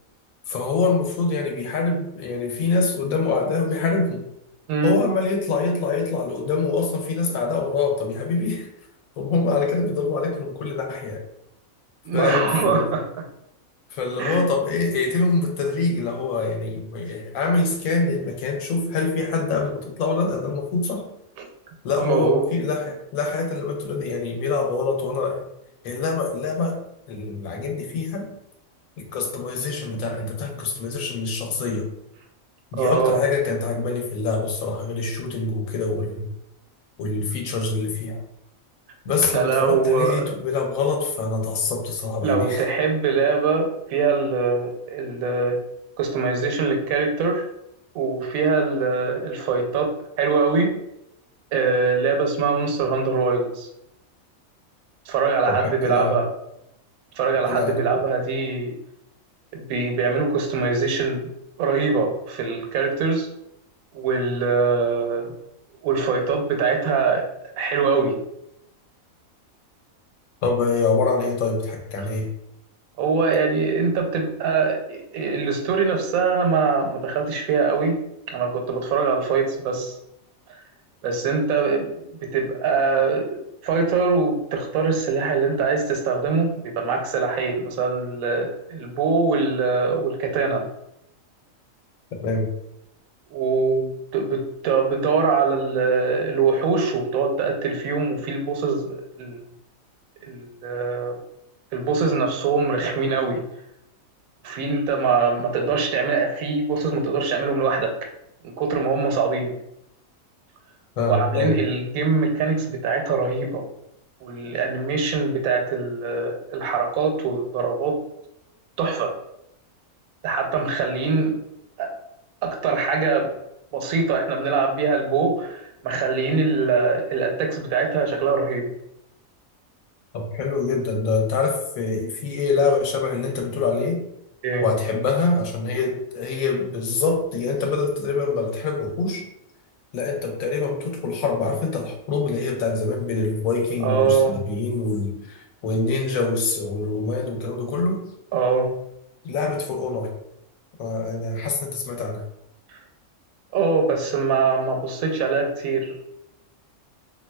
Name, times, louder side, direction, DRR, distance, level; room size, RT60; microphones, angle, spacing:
voice 1, 0.5-4.3 4.8-8.7 9.2-11.2 12.1-13.0 13.9-21.1 21.8-25.4 25.8-26.8 27.1-28.3 29.0-31.9 32.7-36.3 37.0-38.2 39.0-42.6 55.5-56.2 57.5-57.8 70.4-72.3 92.2-92.5 111.0-111.6 130.1-134.1 134.6-139.3 139.9-148.0 149.2-150.1 150.8-152.2, left 4 dB, 75° left, 3 dB, 1.0 m, -25 dB
voice 2, 12.0-13.0 14.2-14.4 21.4-21.5 22.0-22.4 32.7-33.2 39.3-40.3 42.2-45.6 46.0-47.4 47.9-50.7 51.5-53.7 55.1-56.3 57.2-58.7 59.5-61.3 61.6-63.3 63.9-65.3 65.8-68.2 72.0-72.1 73.0-78.0 78.3-79.9 80.5-80.6 81.0-90.6 93.3-99.5 100.2-101.2 101.7-103.4 104.4-107.9 108.4-109.5 111.1-113.6 114.2-118.0 118.8-119.1 120.2-121.4 121.8-121.9 122.4-123.3 123.7-128.7 134.4-134.7 143.8-144.4 148.3-148.7 152.7-152.8 153.5-156.0, right 4 dB, 90° right, 3 dB, 1.0 m, -23 dB
3.3 x 2.6 x 2.2 m, 0.80 s
omnidirectional pair, 1.5 m